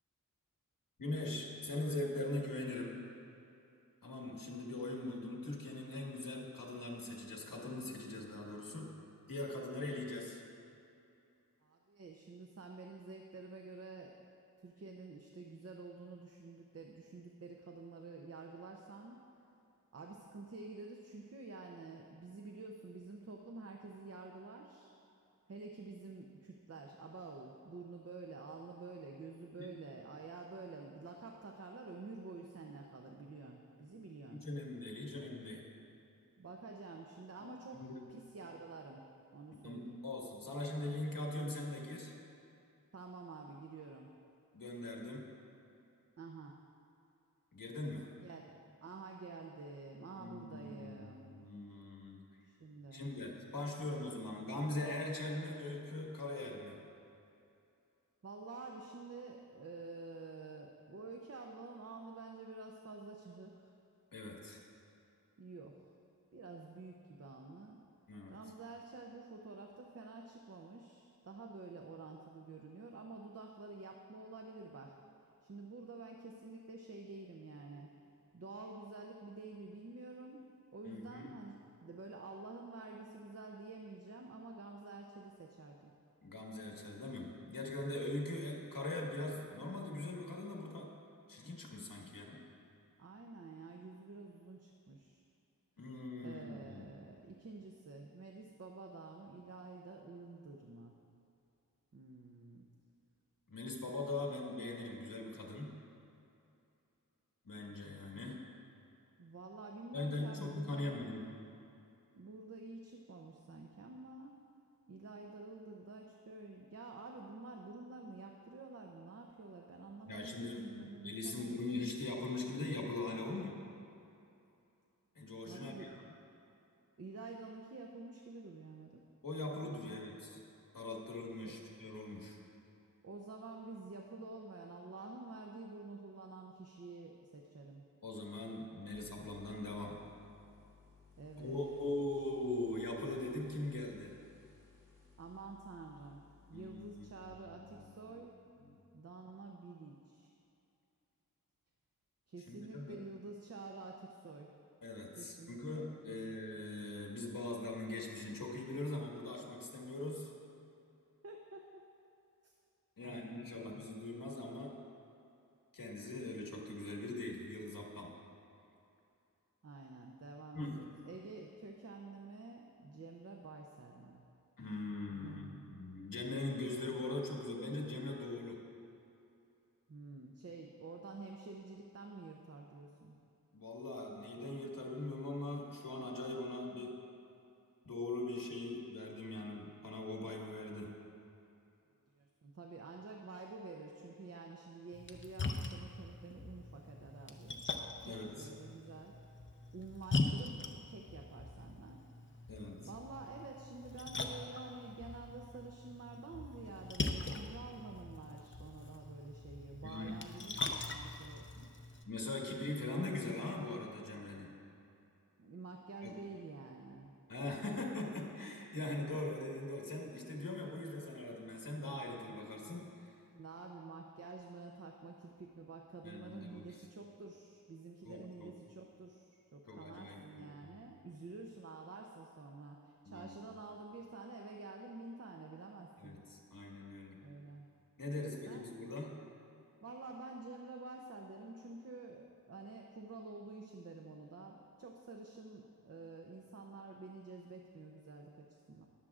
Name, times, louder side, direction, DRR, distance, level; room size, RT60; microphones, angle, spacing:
voice 1, 1.0-3.0 4.0-8.9 9.3-10.4 29.6-29.8 34.3-35.6 37.4-38.0 39.6-42.1 44.5-45.3 47.5-48.1 50.1-52.2 52.9-56.8 64.1-64.6 68.1-68.4 80.8-81.3 86.2-90.9 91.3-92.4 95.8-96.9 103.5-105.7 107.4-108.4 109.9-111.2 120.1-123.6 125.1-126.0 129.2-130.4 130.7-132.4 138.0-139.9 141.4-144.1 146.5-147.1 147.4-148.2 148.6-148.7 152.5-153.0 154.8-160.3 163.0-164.7 165.7-168.1 170.5-170.8 174.6-178.6 183.5-186.9 187.8-190.9 198.0-198.5 202.5-202.8 209.8-210.1 212.0-214.5 216.0-216.1 217.3-223.1 226.0-226.8 228.0-228.5 229.6-230.8 233.0-233.4 236.0-237.2 238.0-239.2, left 2 dB, 75° left, -1 dB, 1.6 m, -41 dB
voice 2, 11.6-14.1 14.6-19.2 19.9-24.9 25.5-34.4 36.4-39.0 39.3-40.0 42.9-44.1 46.2-46.5 48.2-48.4 48.8-51.3 52.5-53.0 58.2-63.7 65.4-65.9 66.3-67.8 68.3-75.0 75.4-77.9 78.3-80.4 80.7-85.9 93.0-95.2 96.2-100.9 101.9-102.7 109.2-110.9 112.1-114.4 114.9-121.9 125.5-125.9 127.0-129.0 129.8-130.0 131.4-131.6 133.0-137.8 141.2-142.0 145.2-146.2 146.5-148.3 148.9-150.3 152.3-154.5 155.2-156.2 161.2-161.8 162.4-162.5 163.0-163.8 169.6-174.2 175.2-176.0 179.9-183.1 192.2-197.6 198.0-199.2 199.7-202.0 202.8-211.7 215.4-217.1 223.3-236.2 237.2-237.7 238.1-238.7 239.8-248.9, right 3 dB, 45° right, 2 dB, 0.6 m, -50 dB
sound 1, 138.9-147.3, left 4 dB, 10° left, 2.2 m, -63 dB
Splash splatter, 194.9-212.0, left 3 dB, 35° left, 0.7 m, -42 dB
20.5 x 7.4 x 2.4 m, 2.7 s
wide cardioid pair, 90°, 34 cm